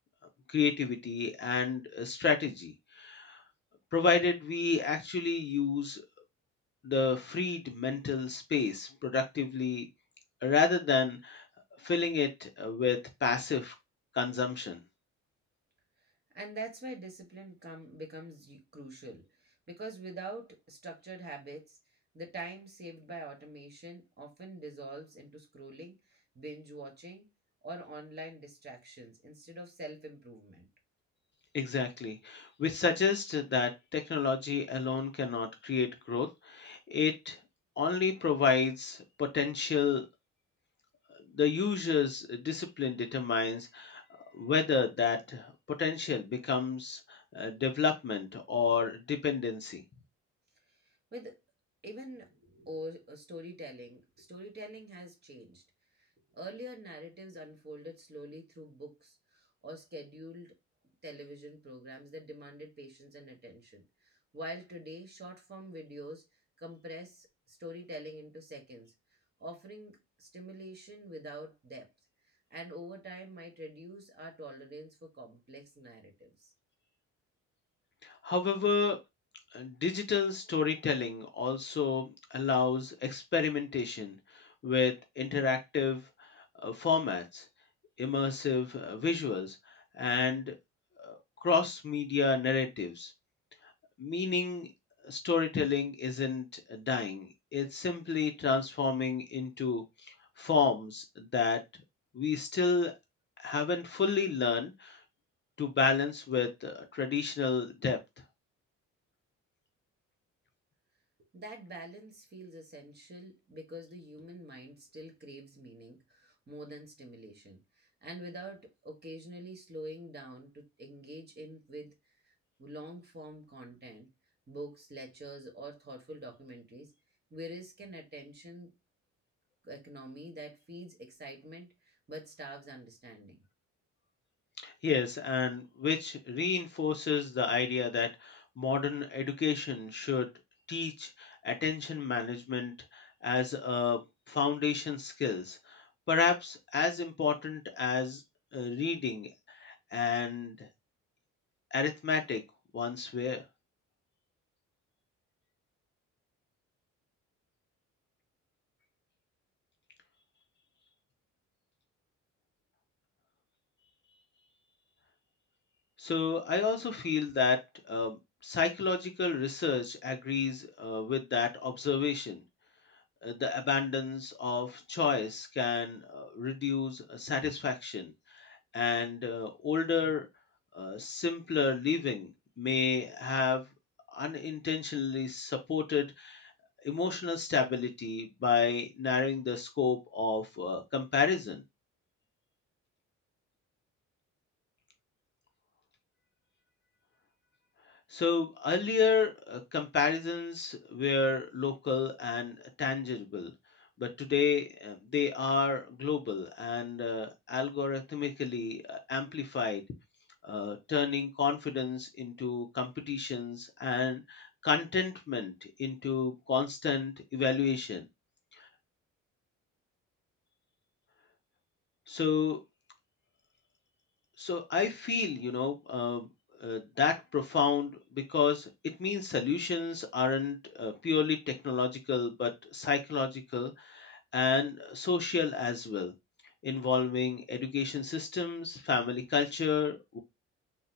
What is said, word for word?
creativity, and uh, strategy, provided we actually use the freed mental space productively rather than filling it uh, with passive consumption. And that's why discipline come, becomes y- crucial. Because without structured habits, the time saved by automation often dissolves into scrolling, binge watching, or online distractions instead of self improvement. Exactly, which suggests that technology alone cannot create growth. It only provides potential. The user's discipline determines uh, whether that potential becomes uh, development or dependency. With even o- uh, storytelling, storytelling has changed. Earlier narratives unfolded slowly through books or scheduled television programs that demanded patience and attention. While today, short form videos compress storytelling into seconds, offering stimulation without depth, and over time might reduce our tolerance for complex narratives. However, uh, digital storytelling also allows experimentation with interactive uh, formats, immersive uh, visuals, and cross media narratives, meaning storytelling isn't dying, it's simply transforming into forms that we still haven't fully learned to balance with uh, traditional depth. That balance feels essential because the human mind still craves meaning more than stimulation. And without occasionally slowing down to engage in with long form content, books, lectures, or thoughtful documentaries, we risk an attention economy that feeds excitement but starves understanding. Yes, and which reinforces the idea that modern education should teach attention management as a foundation skills, perhaps as important as uh, reading and arithmetic once were. So I also feel that uh, psychological research agrees uh, with that observation. Uh, the abundance of choice can uh, reduce uh, satisfaction, and uh, older, uh, simpler living may have unintentionally supported emotional stability by narrowing the scope of uh, comparison. So earlier uh, comparisons were local and tangible, but today uh, they are global and uh, algorithmically uh, amplified, uh, turning confidence into competitions and contentment into constant evaluation. So, so I feel, you know, uh, uh, that profound because it means solutions aren't uh, purely technological but psychological and social as well, involving education systems, family culture,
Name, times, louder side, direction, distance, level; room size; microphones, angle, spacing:
voice 1, 0.5-3.4 3.9-6.0 6.8-9.9 10.4-11.4 11.8-13.7 14.1-14.8 31.5-37.4 37.8-40.1 41.3-44.0 44.3-45.5 45.8-49.8 78.0-79.0 79.5-87.5 88.0-90.5 91.0-93.1 94.0-94.7 95.0-101.6 102.1-102.9 103.4-105.0 105.6-108.0 134.6-140.3 140.7-144.0 144.3-148.2 148.5-150.7 151.7-152.4 152.7-153.4 166.0-167.6 167.9-172.4 173.2-180.3 180.7-182.3 182.6-183.6 184.1-186.5 186.8-191.6 198.1-203.5 204.0-209.8 210.4-215.5 215.8-218.1 218.5-218.7 222.1-222.6 224.4-226.3 226.6-236.1 236.6-240.2, left 5 dB, 40° left, 0.6 m, -31 dB
voice 2, 16.3-21.8 22.1-27.3 27.6-30.7 51.1-51.3 51.8-55.6 56.4-60.5 61.0-63.8 64.3-66.2 66.6-68.9 69.4-71.9 72.5-76.5 111.3-121.9 122.6-124.1 124.5-126.9 127.3-128.7 129.6-133.4, right 1 dB, 35° right, 1.4 m, -46 dB
3.9 x 2.1 x 2.6 m
cardioid pair, 90°, 30 cm